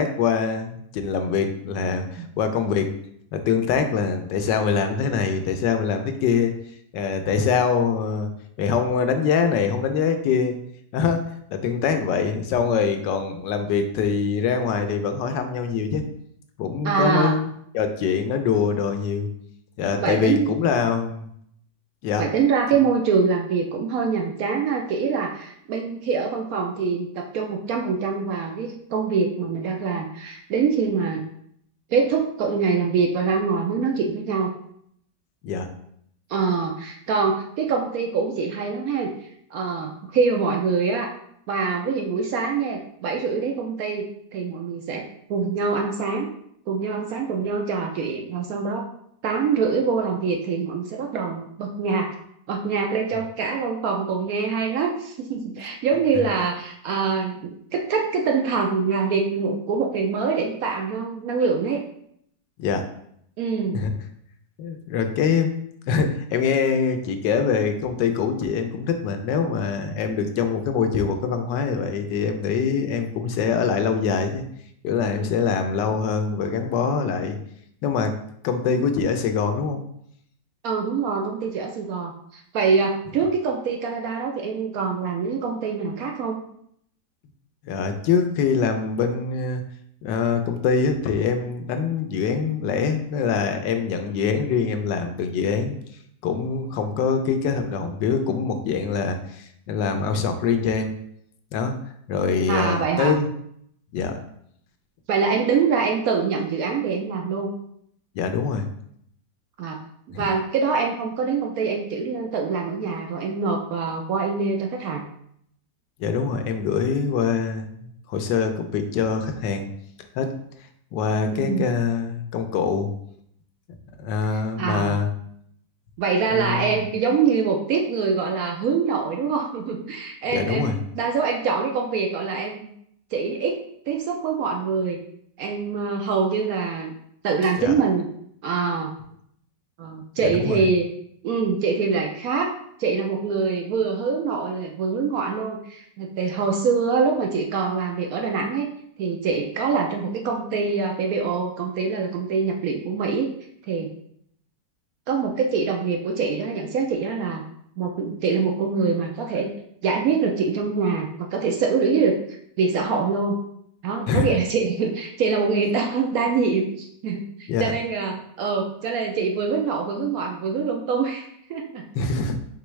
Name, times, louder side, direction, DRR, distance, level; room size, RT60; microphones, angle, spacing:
voice 1, 0.0-2.9 3.3-6.5 6.9-8.3 8.6-10.5 10.9-11.2 11.5-16.0 16.6-17.5 17.7-19.3 19.8-21.3 22.0-22.3 35.4-35.7 62.6-62.8 63.7-63.9 64.6-65.6 65.9-74.4 74.8-77.4 77.8-78.2 78.4-79.8 87.6-89.6 90.0-95.8 96.2-100.9 101.5-101.7 102.1-103.3 103.9-104.2 108.1-108.7 110.1-110.3 116.0-117.7 118.1-119.7 120.1-120.3 120.9-122.9 124.0-125.1 126.3-126.8 130.3-130.8 137.6-137.7 140.2-140.6 164.1-164.3 167.5-167.8 171.9-172.4, left 6 dB, 85° left, 7 dB, 1.3 m, -24 dB
voice 2, 16.8-17.3 20.0-20.5 22.2-31.2 31.9-34.5 36.3-39.1 39.5-41.1 41.5-46.3 46.7-48.9 49.2-52.1 52.5-61.8 63.4-63.8 80.6-86.4 102.5-103.2 105.1-107.5 109.6-109.8 110.1-115.0 121.3-121.7 124.3-124.9 126.0-132.7 133.1-135.0 135.4-136.9 137.2-138.1 138.4-138.9 139.8-140.8 141.2-142.5 142.8-148.7 149.0-153.3 153.7-153.9 155.1-157.4 157.8-159.5 159.8-162.2 162.6-163.4 163.8-171.9, right 5 dB, 70° right, 2 dB, 0.9 m, -24 dB
4.7 x 3.4 x 3.1 m, 0.69 s
omnidirectional pair, 1.9 m